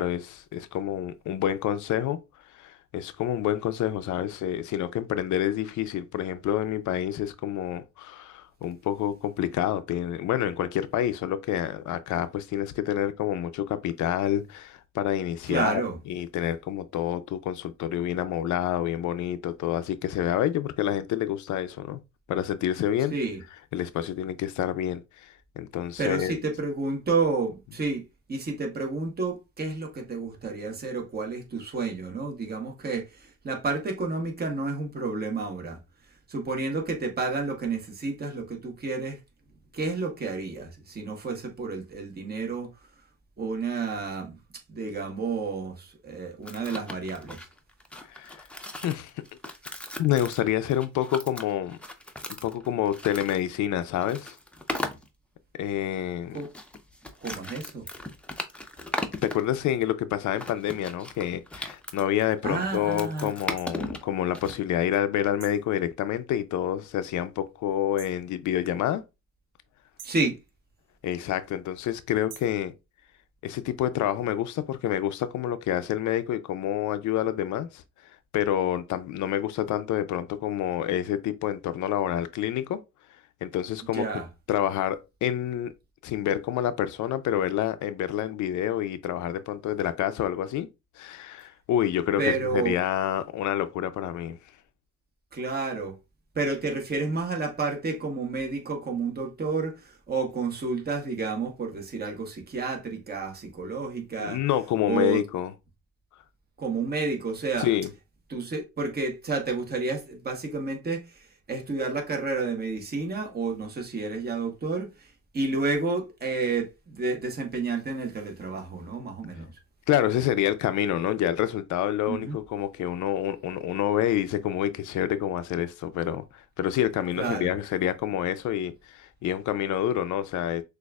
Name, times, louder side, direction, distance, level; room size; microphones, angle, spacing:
voice 1, 0.0-2.2 2.5-15.8 16.1-22.0 22.3-23.1 23.7-26.4 48.1-48.4 48.8-49.1 50.0-51.8 52.4-54.4 55.6-56.4 59.2-69.0 71.0-72.7 73.4-77.8 78.3-82.8 83.4-84.1 84.5-85.7 86.0-90.7 91.0-94.4 104.2-105.5 107.6-107.9 119.9-130.6, left 11 dB, 75° left, 0.5 m, -28 dB
voice 2, 15.5-16.0 23.1-23.4 26.0-28.0 28.3-35.8 36.3-39.2 39.7-42.7 43.4-44.3 44.7-47.4 56.3-56.5 57.2-57.8 62.4-63.3 70.0-70.4 83.9-84.3 92.2-92.8 95.3-95.9 96.3-99.7 100.1-104.4 104.8-105.2 106.6-107.7 108.3-111.0 111.5-114.9 115.3-119.5 122.1-122.4 127.2-127.5, right 3 dB, 30° right, 1.2 m, -30 dB
Cigarette box handling-shaking-dropping, 46.5-53.4 54.0-55.1 56.3-59.4 60.4-64.6, left 1 dB, 5° left, 0.7 m, -37 dB
sound 1, 63.6-63.7 65.4-65.7 68.0-68.3 70.0-70.3 72.3-72.6, right 9 dB, 90° right, 0.7 m, -46 dB
6.3 x 2.6 x 2.3 m
cardioid pair, 90°, 30 cm